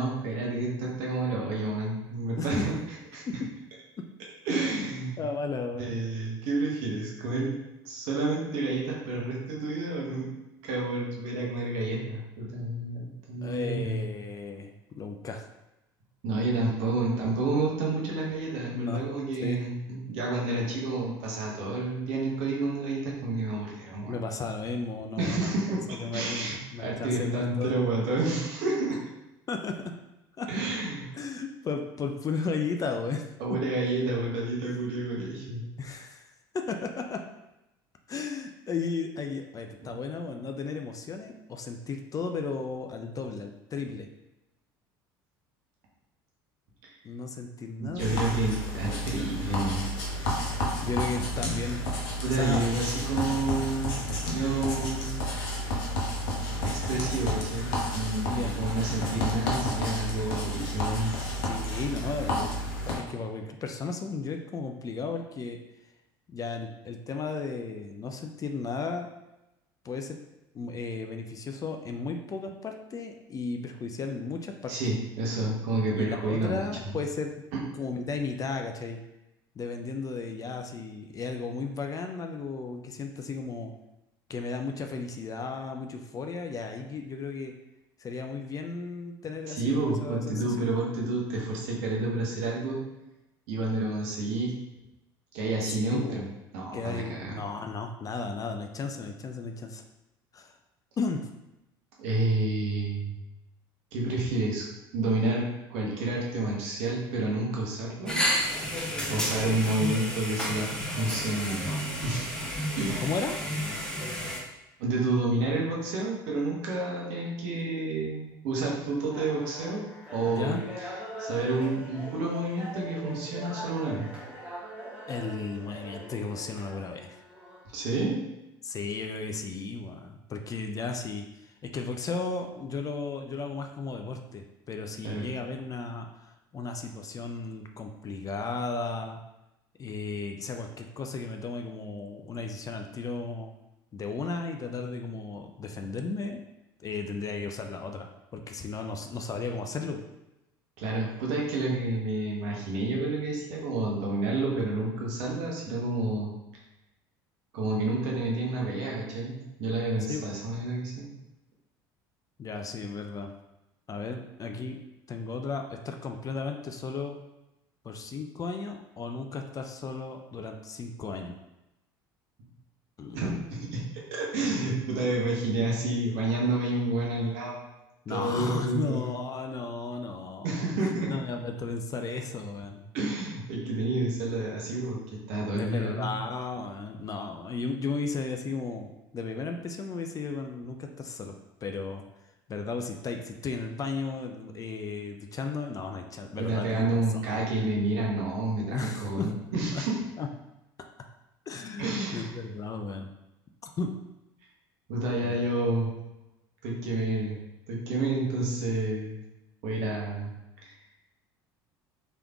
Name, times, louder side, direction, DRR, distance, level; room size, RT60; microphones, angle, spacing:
voice 1, 0.0-2.7 3.1-3.2 4.5-5.2 5.8-7.6 7.8-10.3 10.6-14.1 16.2-24.1 25.2-29.0 30.5-31.1 33.4-35.6 39.8-39.9 46.8-46.9 47.8-49.9 52.2-55.2 56.6-61.1 74.7-76.9 77.5-77.6 89.5-92.8 93.5-94.5 95.3-96.2 96.5-97.4 102.0-103.1 103.9-104.6 104.9-105.4 105.7-108.2 108.7-111.7 112.0-112.3 112.7-113.1 114.8-119.8 120.1-120.6 121.2-124.1 127.7-128.2 135.0-135.2 150.8-156.3 157.5-161.1 173.1-173.8 174.1-177.6 178.1-179.1 180.4-181.1 182.9-186.2 196.3-200.0 201.8-202.3 204.9-205.9 206.6-207.4 207.7-209.2 209.6-210.3 210.6-210.7, right 2 dB, 65° right, -2 dB, 0.8 m, -30 dB
voice 2, 5.2-5.9 13.4-15.5 18.7-19.0 19.4-19.6 24.1-28.1 29.5-30.0 30.4-30.5 31.1-33.6 35.8-36.3 36.5-37.2 38.1-44.1 47.0-48.4 48.7-49.3 50.8-51.8 52.3-52.6 58.3-58.5 61.4-62.5 62.8-65.6 66.3-69.1 69.8-70.2 70.5-74.7 75.9-77.3 77.7-79.0 79.6-83.7 84.3-87.5 88.0-90.7 95.7-96.3 96.7-99.8 100.3-100.5 101.0-101.3 113.0-113.4 120.3-120.7 125.1-127.2 128.6-139.2 139.8-143.5 143.9-146.4 146.8-150.1 160.1-160.3 162.4-163.3 163.9-164.8 165.1-167.2 167.8-171.4 173.0-173.2 174.4-174.6 178.1-182.8 185.5-191.3 191.6-192.0 192.5-197.0 197.3-197.5 198.6-199.3 199.7-199.8 200.2-200.3 201.5-203.1 203.6-203.9 205.2-205.4, left 4 dB, 30° left, 5 dB, 0.3 m, -35 dB
sound 1, 48.0-63.0, left 1 dB, 65° left, 0.7 m, -31 dB
sound 2, 108.1-114.4, equal, 5° left, 0.8 m, -31 dB
sound 3, 119.1-127.7, equal, 10° right, 1.4 m, -42 dB
3.2 x 3.0 x 2.4 m, 0.95 s
figure-of-eight pair, 65°, 12 cm